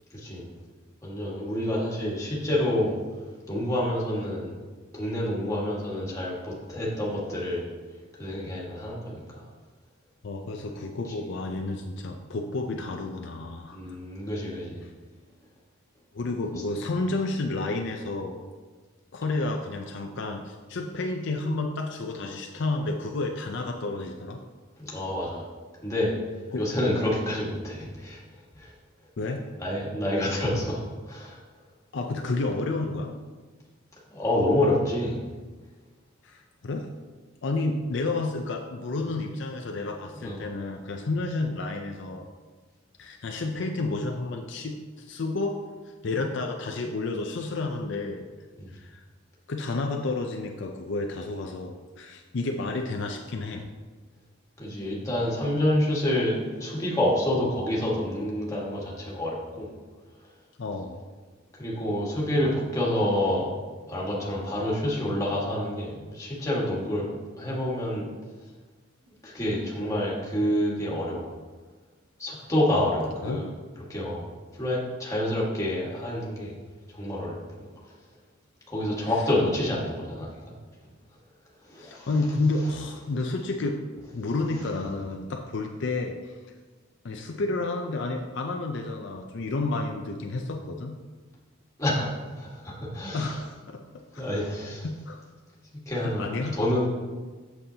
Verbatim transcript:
그치. 완전 우리가 사실 실제로 농구하면서는 동네 농구하면서는 잘 못했던 것들을 그 생각에는 하는 거니까. 어, 그래서 그거 보고 아 얘는 진짜 보법이 다르구나. 음, 그지 그지. 그리고 그거 삼 점슛 라인에서 커리가 그냥 잠깐 슛 페인팅 한 번 딱 주고 다시 슛하는데 그거에 다나가 떨어지더라. 어 맞아. 근데 요새는 그렇게까지 못해. 왜? 나이 나이가 들어서. 아 근데 그게 어려운 거야? 어 너무 어렵지. 그래? 아니 내가 봤을 그러니까 모르는 입장에서 내가 봤을 어. 때는 그냥 삼 점슛 라인에서 그냥 슛 페인팅 모션 한 번 쓰고 내렸다가 다시 올려서 슛을 하는데 그 단화가 떨어지니까 그거에 다소 가서 이게 말이 되나 싶긴 해. 그지. 일단 삼 점 슛을 수비가 없어도 거기서 넣는다는 것 자체가 어렵고, 어, 그리고 수비를 벗겨서 말한 것처럼 바로 슛이 올라가서 하는 게 실제로 농구를 해보면 그게 정말 그게 어려워. 속도가 어려워. 그 이렇게 어, 플로에 자연스럽게 하는 게 정말 어려워. 거기서 정확도를 놓치지 않는 거잖아. 그러니까. 아니 근데 하, 근데 솔직히 모르니까 나는 딱 볼 때 아니 수비를 하는데 아니 안 하면 되잖아 좀 이런 마인드긴 했었거든. 아니, 그냥 아니야? 저는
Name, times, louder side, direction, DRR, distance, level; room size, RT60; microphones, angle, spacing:
voice 1, 0.1-0.5 1.0-3.0 3.5-4.5 4.9-7.7 8.2-9.4 13.7-14.8 24.8-25.4 25.8-26.1 26.6-28.2 28.5-28.7 29.6-31.4 34.1-35.2 39.1-39.2 40.1-40.4 48.6-48.7 54.6-59.7 61.6-63.5 63.9-67.1 67.4-68.1 69.0-71.3 72.2-73.5 73.9-74.3 74.5-76.5 76.9-77.4 78.7-80.5 81.6-82.1 91.8-93.4 94.1-94.9 95.9-96.9, left 1 dB, 15° left, -5 dB, 1.6 m, -28 dB
voice 2, 10.2-14.0 14.8-14.9 16.1-18.4 19.1-24.4 26.5-27.1 29.2-29.4 31.9-33.1 36.2-36.9 37.4-42.2 43.0-45.6 46.0-48.3 48.7-49.0 49.5-53.6 60.6-61.0 72.7-72.9 73.2-73.4 81.8-83.8 84.1-86.3 87.0-91.0 93.1-93.8 94.1-94.2 94.8-95.2 95.9-96.6, left 2 dB, 60° left, 3 dB, 0.5 m, -31 dB
7.8 x 6.9 x 2.8 m, 1.4 s
head